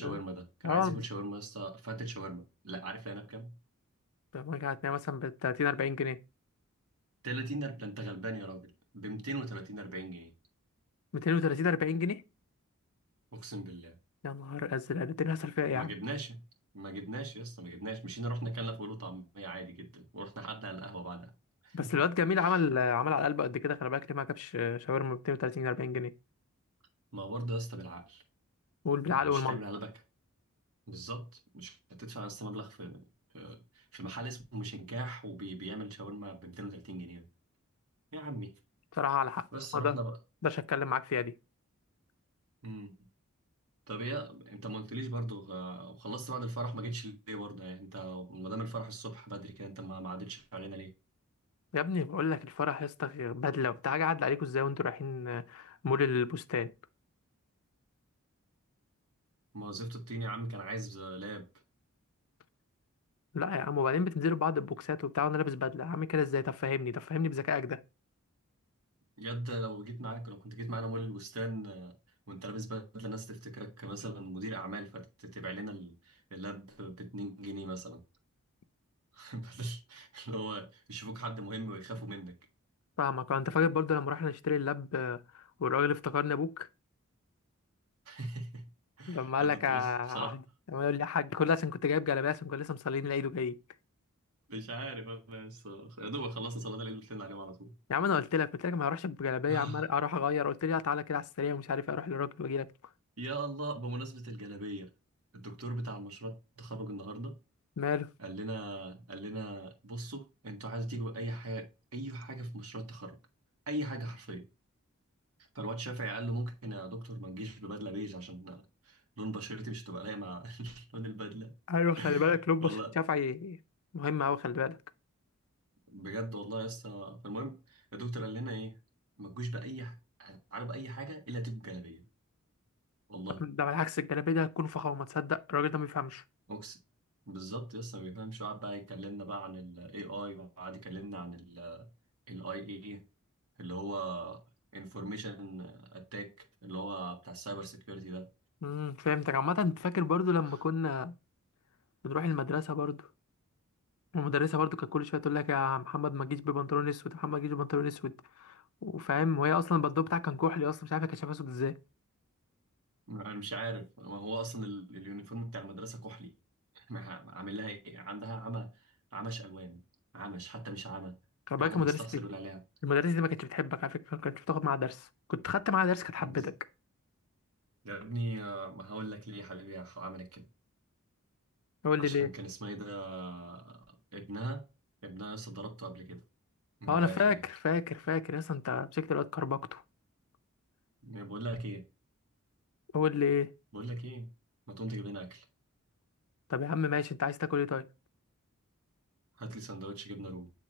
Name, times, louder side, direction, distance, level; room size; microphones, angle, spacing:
voice 1, 0.0-3.5 7.2-10.3 13.3-14.0 15.7-16.4 16.7-21.3 21.6-21.9 22.4-22.6 27.1-28.2 29.0-29.9 30.9-31.3 31.5-33.1 33.3-37.3 38.1-38.5 39.5-40.2 42.6-42.9 43.9-50.9 59.5-61.5 69.2-71.9 72.3-78.0 79.1-82.3 88.1-88.7 89.0-90.4 94.5-97.7 99.5-99.8 103.2-104.9 105.3-107.3 108.2-113.2 113.7-114.5 115.5-121.5 122.0-122.3 122.6-122.9 125.9-128.8 129.2-129.9 130.2-132.0 133.1-133.4 136.5-136.8 137.3-141.9 142.3-143.0 143.6-144.4 144.7-146.3 146.6-148.3 150.4-150.6 163.1-166.3 166.7-169.8 170.1-171.2 171.6-172.6 176.2-176.5 177.8-180.5 182.0-183.8 184.1-184.6 185.0-186.2 186.8-187.4 191.0-191.8 193.7-194.3 194.7-195.4 199.4-200.5, right 2 dB, 80° right, 1.5 m, -40 dB
voice 2, 0.6-1.0 4.3-6.2 11.1-12.2 14.2-15.9 21.7-26.1 28.8-29.6 38.9-39.5 39.7-40.0 40.4-41.3 51.7-56.7 63.3-67.8 83.0-85.2 85.6-86.7 89.1-90.4 90.7-93.6 97.9-102.7 107.8-108.1 121.7-123.6 123.9-124.8 133.4-136.2 148.6-151.1 152.0-153.0 154.1-158.1 158.4-158.5 158.8-161.8 171.5-172.2 172.8-176.5 181.8-182.3 186.9-189.8 192.9-193.5 196.5-197.9, left 6 dB, 80° left, 0.5 m, -31 dB
8.9 x 3.6 x 3.0 m
head